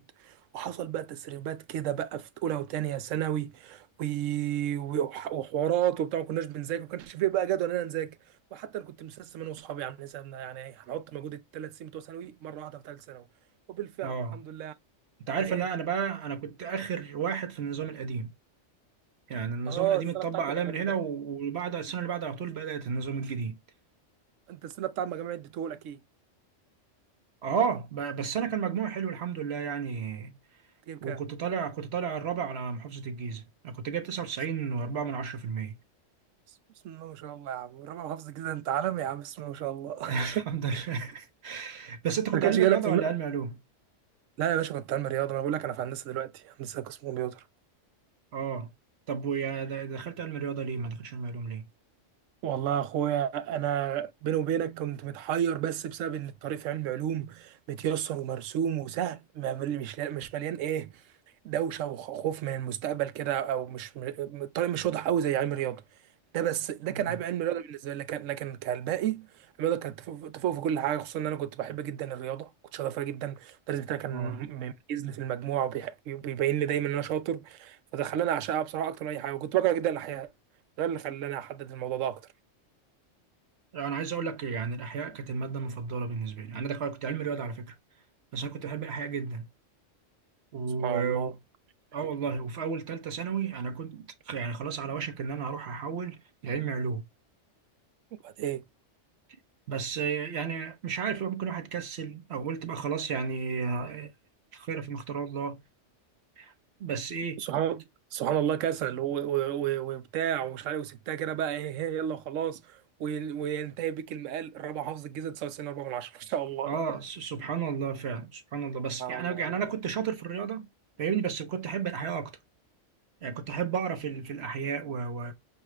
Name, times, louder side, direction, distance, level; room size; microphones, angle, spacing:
voice 1, 0.0-8.2 8.5-13.2 13.7-14.7 15.5-15.6 19.7-20.7 24.5-26.0 30.9-31.2 36.8-40.4 42.3-43.1 44.4-47.4 52.4-61.0 61.4-65.8 66.3-80.3 80.8-82.2 90.8-91.3 98.2-98.6 107.4-116.8 119.0-119.6, right 10 dB, 85° right, 1.0 m, -31 dB
voice 2, 14.0-14.4 15.3-18.3 19.3-23.6 27.4-30.4 31.0-35.8 40.0-43.6 48.3-48.7 49.1-51.6 66.9-67.1 74.1-74.4 83.7-87.8 88.3-89.4 90.5-91.4 91.9-97.0 99.7-104.1 104.5-105.6 106.4-106.5 106.8-107.4 116.6-120.7 121.0-122.4 123.2-125.3, right 6 dB, 60° right, 1.1 m, -32 dB
6.6 x 2.3 x 3.1 m
omnidirectional pair, 1.3 m